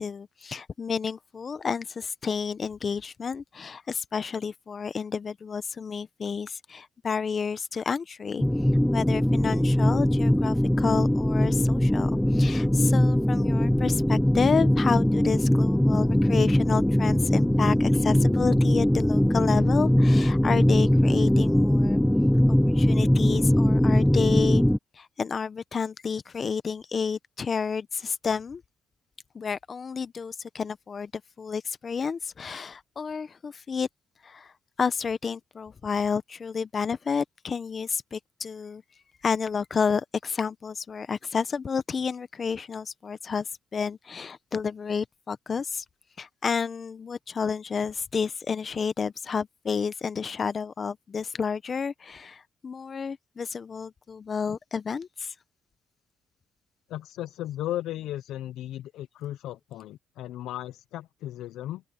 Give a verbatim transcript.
to meaningful and sustained engagement, especially for individuals who may face barriers to entry, whether financial, geographical, or social. So, from your perspective, how do these global recreational trends impact accessibility at the local level? Are they creating more opportunities, or are they inadvertently creating a tiered system where only those who can afford the full experience or who fit a certain profile truly benefit? Can you speak to any local examples where accessibility in recreational sports has been deliberate focus? And what challenges these initiatives have faced in the shadow of these larger, more visible global events? Accessibility is indeed a crucial point, and my skepticism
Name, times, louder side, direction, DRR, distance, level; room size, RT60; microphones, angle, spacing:
voice 1, 0.0-8.4 8.9-22.0 22.5-24.6 24.9-28.6 29.3-31.1 31.4-33.9 34.2-38.8 39.2-45.8 46.2-55.3, left 5 dB, 40° left, 0.7 m, -30 dB
sound 1, 8.4-24.8, left 1 dB, 5° left, 0.4 m, -21 dB
voice 2, 56.9-61.8, left 13 dB, 85° left, 0.4 m, -35 dB
open air
cardioid pair, 90°, 0 cm